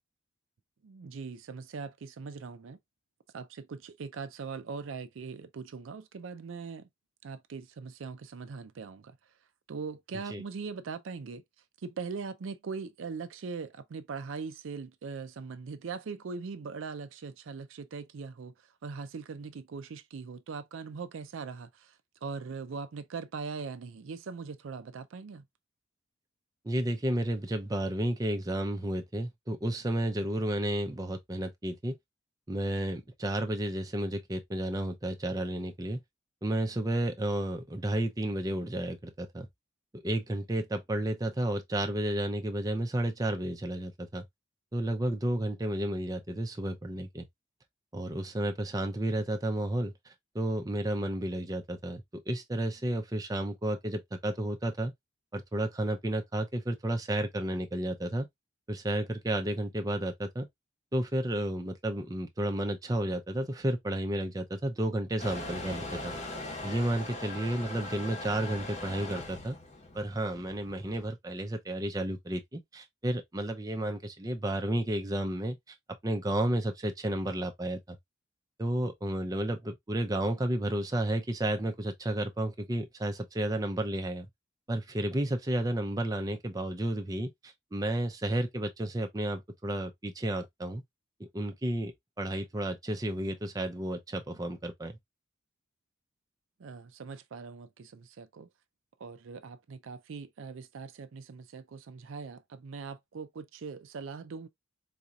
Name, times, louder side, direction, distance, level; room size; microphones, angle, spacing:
voice 1, 0.8-2.8 3.3-6.9 7.2-9.1 9.7-11.4 11.8-18.5 18.8-21.9 22.2-25.4 96.6-98.5 99.0-104.5, right 5 dB, 80° right, 0.4 m, -41 dB
voice 2, 26.6-31.9 32.5-36.0 36.4-39.5 40.0-44.3 44.7-47.2 47.9-54.9 55.3-58.3 58.7-60.5 60.9-66.1 66.6-69.6 69.9-75.7 76.0-78.0 78.6-84.3 84.7-90.8 91.2-95.0, right 1 dB, 20° right, 0.5 m, -32 dB
Motor vehicle (road) / Engine starting / Accelerating revving vroom, 65.2-71.1, left 2 dB, 35° left, 0.9 m, -40 dB
4.0 x 2.8 x 2.3 m
head